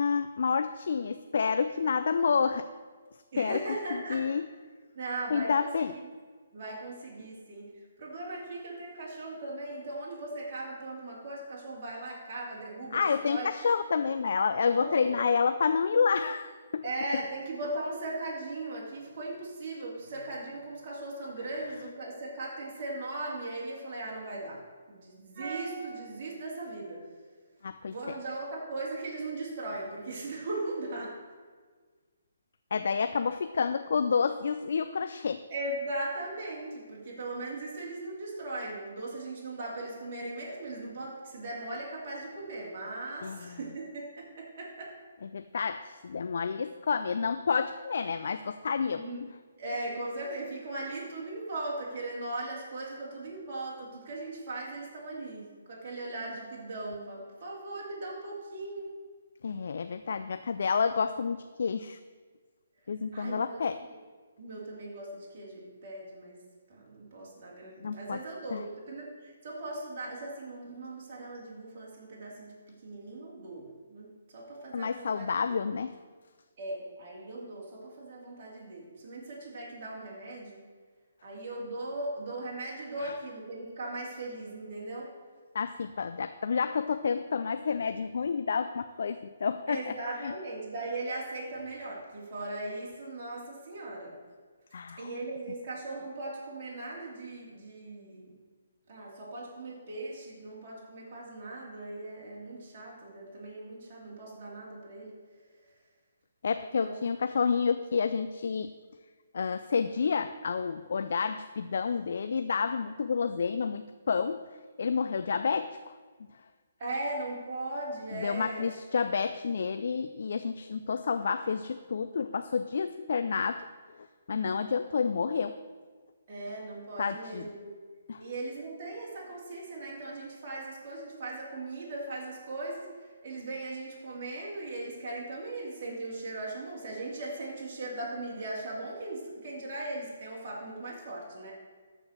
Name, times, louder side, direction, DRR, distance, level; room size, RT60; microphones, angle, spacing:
voice 1, 0.0-2.7 3.4-3.6 3.9-4.5 5.3-5.9 12.9-16.8 27.6-27.9 32.7-35.4 43.2-43.5 45.3-49.0 59.4-62.0 62.9-63.8 67.8-68.2 68.5-68.7 74.7-75.9 85.5-89.9 90.2-90.3 94.7-95.1 106.4-108.7 109.3-114.4 114.8-115.8 118.1-123.7 124.3-125.6 127.0-127.4 128.1-128.2, left 5 dB, 65° left, 10 dB, 0.4 m, -29 dB
voice 2, 3.3-4.2 4.9-5.7 6.5-13.5 14.7-15.2 16.8-24.6 24.9-27.1 27.9-31.2 35.5-44.9 48.9-49.2 49.6-58.9 63.1-63.6 64.4-66.4 66.7-75.6 76.6-80.7 81.2-85.1 89.7-94.2 95.0-98.4 98.9-105.1 106.8-107.0 116.8-118.6 126.3-127.7 128.2-141.5, right 2 dB, 45° right, -4 dB, 3.1 m, -38 dB
13.0 x 4.6 x 6.6 m, 1.5 s
figure-of-eight pair, 145°, 0 cm